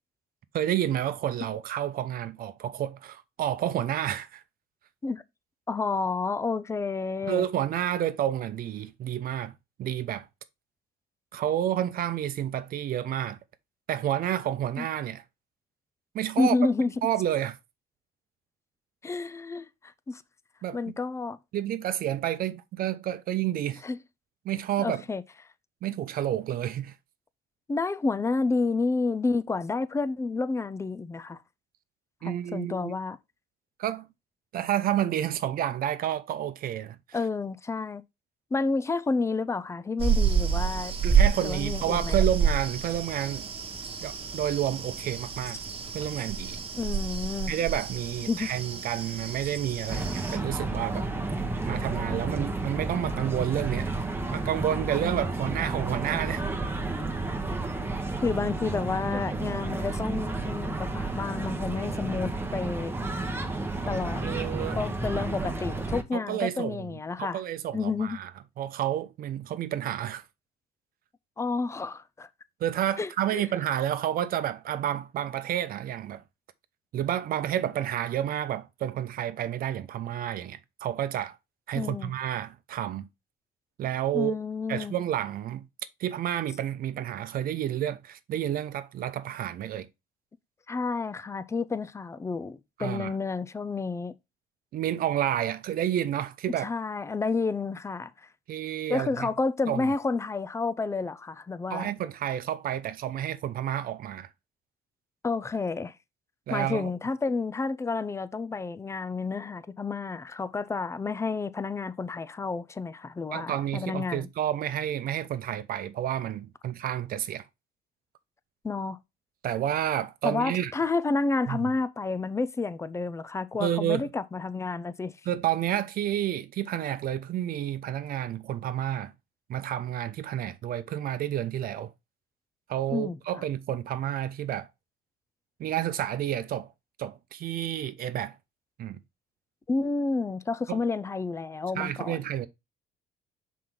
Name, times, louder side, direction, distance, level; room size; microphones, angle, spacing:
voice 1, 0.5-4.4 7.3-10.3 11.3-13.4 13.9-15.2 16.1-16.5 17.0-17.6 20.6-20.8 21.5-23.8 24.4-25.0 25.8-26.9 32.2-33.0 33.8-34.1 34.5-37.0 41.0-43.5 44.0-45.6 45.9-46.6 47.5-51.1 51.6-53.9 54.3-56.5 64.2-64.8 66.1-66.9 67.2-68.3 68.6-70.2 72.6-76.2 76.9-81.4 81.7-83.0 83.8-84.3 84.7-85.7 86.0-89.9 92.8-93.1 94.7-96.7 98.5-99.3 99.7-99.9 101.7-104.3 106.5-106.9 113.3-117.4 119.4-120.7 121.5-121.7 123.6-124.1 125.3-129.1 129.5-131.9 132.7-134.7 135.6-136.7 137.0-138.4 138.8-139.0 140.7-140.8 141.8-142.5, right 11 dB, 60° right, 0.7 m, -30 dB
voice 2, 5.7-7.5 14.8-14.9 16.4-16.9 19.0-20.2 20.7-21.4 23.8-24.0 24.8-25.2 27.7-31.4 32.2-33.2 37.1-38.0 38.5-40.9 41.4-42.2 46.7-47.5 48.3-48.5 58.2-62.9 63.9-64.2 64.8-67.4 67.7-68.2 71.4-72.3 73.0-73.5 81.7-82.1 84.1-84.9 90.7-94.1 96.6-98.3 98.9-101.9 105.2-105.9 106.5-114.3 118.6-119.0 120.2-125.2 132.9-133.2 139.7-142.2, left 4 dB, 15° left, 0.5 m, -30 dB
sound 1, 40.0-50.4, right 6 dB, 35° right, 1.3 m, -28 dB
sound 2, 49.9-66.0, right 2 dB, 15° right, 1.1 m, -31 dB
5.9 x 4.6 x 3.7 m
cardioid pair, 110°, 17 cm